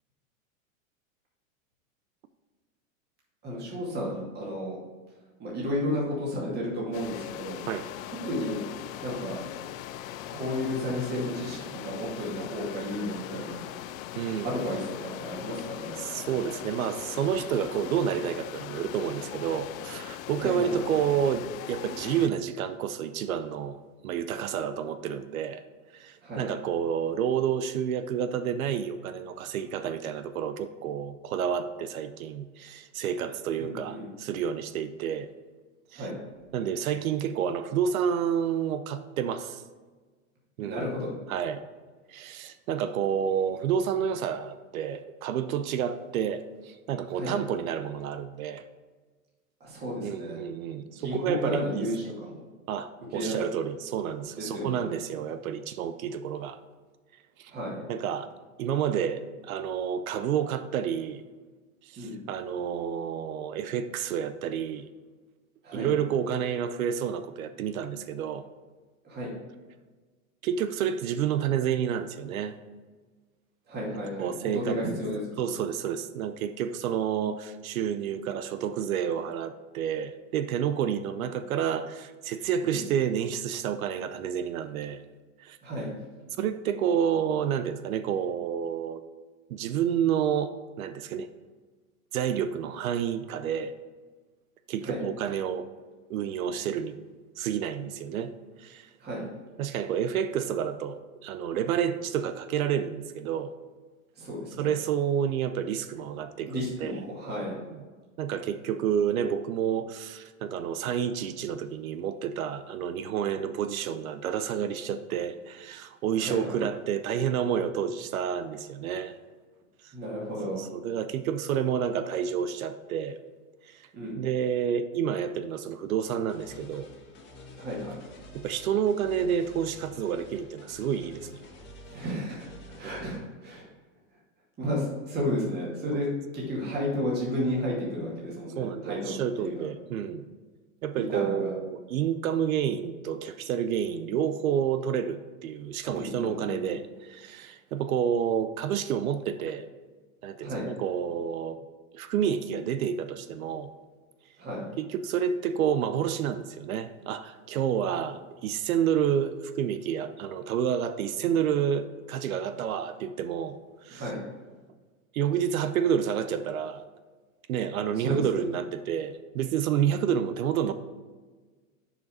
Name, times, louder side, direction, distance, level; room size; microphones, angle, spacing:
voice 1, 3.4-4.8 5.4-7.6 8.1-8.6 9.0-9.4 10.3-13.6 14.4-15.9 20.4-20.7 26.2-26.4 33.6-34.0 35.9-36.2 40.6-41.1 47.1-47.3 49.6-50.4 50.9-52.4 53.1-53.4 54.4-54.9 57.5-57.8 62.0-62.1 65.6-65.9 69.0-69.3 73.7-75.2 75.5-75.6 82.6-82.8 85.6-85.9 94.8-95.0 99.0-99.3 104.2-104.7 106.5-107.5 116.2-116.6 119.9-120.6 123.9-124.1 127.6-128.0 131.9-132.5 132.8-133.7 134.6-136.1 136.3-139.5 141.0-141.5 145.9-146.6 150.4-150.7 154.4-154.7 163.9-164.2 168.0-168.5, equal, 25° right, 2.3 m, -32 dB
sound 1, 6.9-22.3, left 12 dB, 70° left, 0.5 m, -40 dB
voice 2, 14.1-14.6 16.0-23.8 24.0-25.6 25.9-35.3 35.9-36.1 36.5-39.6 40.6-40.9 41.3-41.6 42.1-48.6 50.0-52.1 52.7-56.6 57.4-57.5 57.9-58.3 58.6-61.2 61.8-64.9 65.7-68.5 70.4-72.5 74.2-74.8 75.4-85.0 85.4-85.6 86.4-89.0 89.5-91.3 92.1-93.7 94.7-95.7 96.1-97.0 97.4-98.3 98.6-98.9 99.6-103.5 104.6-107.0 107.7-107.8 108.2-119.2 119.8-119.9 120.5-123.2 123.6-123.9 124.2-126.9 128.3-131.4 132.8-133.0 135.9-136.0 136.6-136.8 138.6-140.2 140.8-149.7 150.2-151.6 151.9-153.7 154.8-164.1 165.1-166.9 167.5-170.7, right 8 dB, 80° right, 0.7 m, -29 dB
sound 2, 126.3-133.2, left 1 dB, 25° left, 1.6 m, -49 dB
6.8 x 5.0 x 4.9 m
hypercardioid pair, 125°, 41 cm